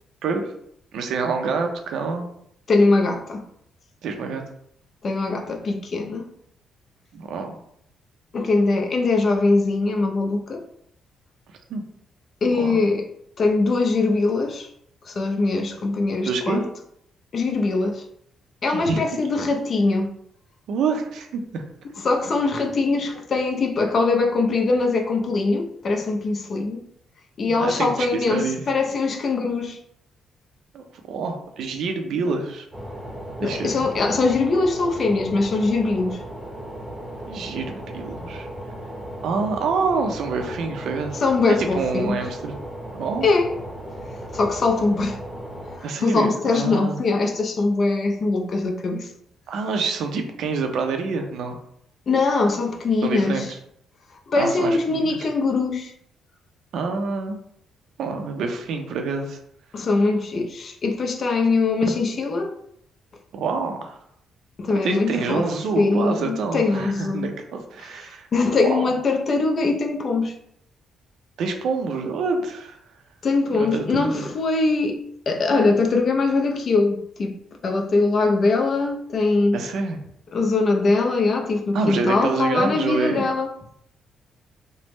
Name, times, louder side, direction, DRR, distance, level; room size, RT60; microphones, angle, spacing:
voice 1, 0.9-2.3 4.0-4.4 7.1-7.6 11.7-11.8 12.5-12.8 16.2-16.7 18.7-19.0 20.7-21.6 27.5-28.6 30.7-32.7 33.4-33.8 37.3-38.5 39.2-41.2 41.6-42.6 43.0-43.3 45.8-47.0 49.5-51.6 53.0-53.6 54.4-55.3 56.7-57.4 58.0-59.4 61.8-61.9 63.3-64.0 64.8-68.3 68.6-68.9 71.4-72.8 73.5-74.3 79.5-80.0 81.7-83.3, right 4 dB, 75° right, 4 dB, 0.5 m, -27 dB
voice 2, 2.7-3.4 5.0-6.3 8.3-10.6 12.4-13.1 13.4-14.7 15.1-16.6 17.3-18.0 18.6-20.1 22.0-26.8 27.4-29.8 33.4-36.2 41.1-42.2 43.2-43.5 44.3-45.2 45.8-49.1 52.1-53.5 54.3-55.9 59.7-62.5 64.6-65.4 65.8-67.3 68.3-70.3 73.2-75.0 75.3-77.4 77.6-79.6 80.3-83.5, left 3 dB, 50° left, 4 dB, 0.5 m, -22 dB
sound 1, 32.7-45.8, right 1 dB, 15° right, 0.7 m, -36 dB
3.3 x 2.0 x 3.0 m, 0.70 s
cardioid pair, 90°, 0 cm